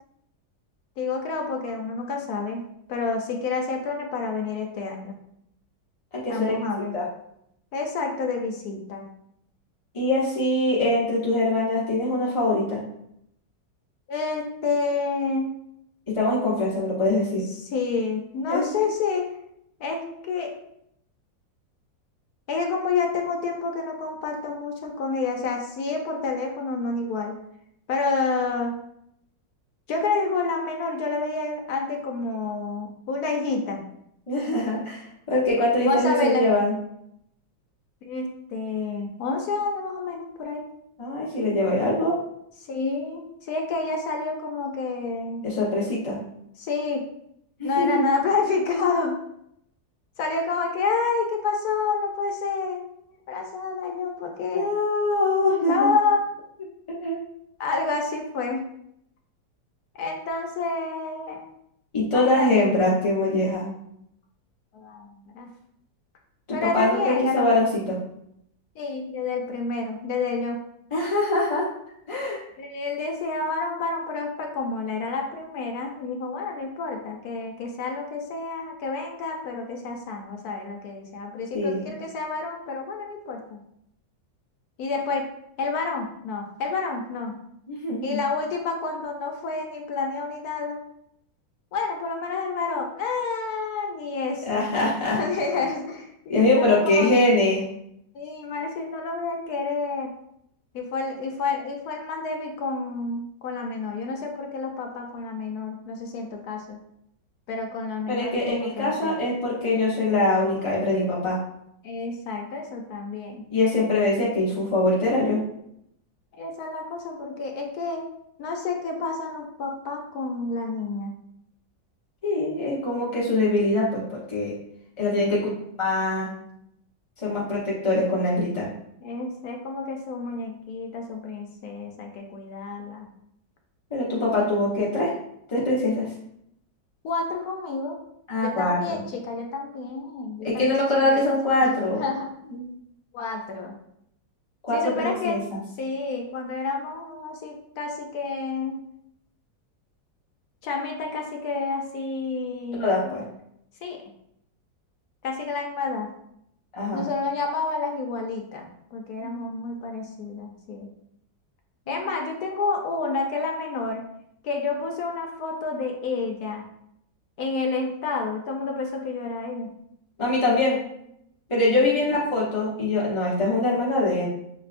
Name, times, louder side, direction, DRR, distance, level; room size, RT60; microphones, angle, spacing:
voice 1, 1.0-2.6 2.9-5.2 6.3-7.0 7.7-9.1 14.1-15.5 17.6-19.3 19.8-20.5 22.5-27.4 27.9-28.8 29.9-33.8 35.9-36.5 38.0-40.6 42.7-45.4 46.6-47.0 47.6-49.1 50.2-52.9 53.3-54.7 55.7-56.2 57.6-58.6 59.9-61.5 62.1-62.7 64.7-65.1 65.3-65.5 66.5-67.7 68.8-70.6 72.6-83.6 84.8-85.3 85.6-87.4 88.0-90.8 91.7-94.7 95.1-97.1 98.1-100.1 100.7-106.8 107.5-109.1 111.8-113.5 116.3-118.0 118.4-121.1 125.1-125.4 129.0-133.1 134.4-134.5 137.0-138.0 138.4-140.7 141.1-141.2 141.6-141.7 142.0-142.3 143.1-143.7 144.7-145.4 145.8-148.8 150.6-153.2 153.8-154.0 155.2-156.1 156.9-160.9 161.9-164.1 164.4-166.6 167.4-169.7, left 4 dB, 70° left, 2 dB, 0.9 m, -29 dB
voice 2, 6.1-6.5 6.9-7.1 9.9-12.8 16.1-17.4 18.5-18.9 34.3-36.7 41.0-42.2 45.4-46.2 47.6-48.1 54.5-55.9 57.0-57.2 61.9-63.7 66.5-68.0 70.9-71.7 72.1-72.4 81.5-81.9 87.7-88.2 94.5-95.2 96.3-97.6 108.1-111.4 113.5-115.4 122.2-124.5 125.0-125.5 125.8-126.3 127.2-128.7 133.9-135.1 135.5-136.1 138.3-139.0 140.4-142.0 142.5-142.7 144.6-145.6 152.8-153.2 156.7-157.1 159.2-159.3 161.9-162.0 170.2-170.8 171.5-174.3, left 2 dB, 35° left, -7 dB, 0.4 m, -23 dB
6.5 x 2.2 x 2.4 m, 0.75 s
omnidirectional pair, 2.0 m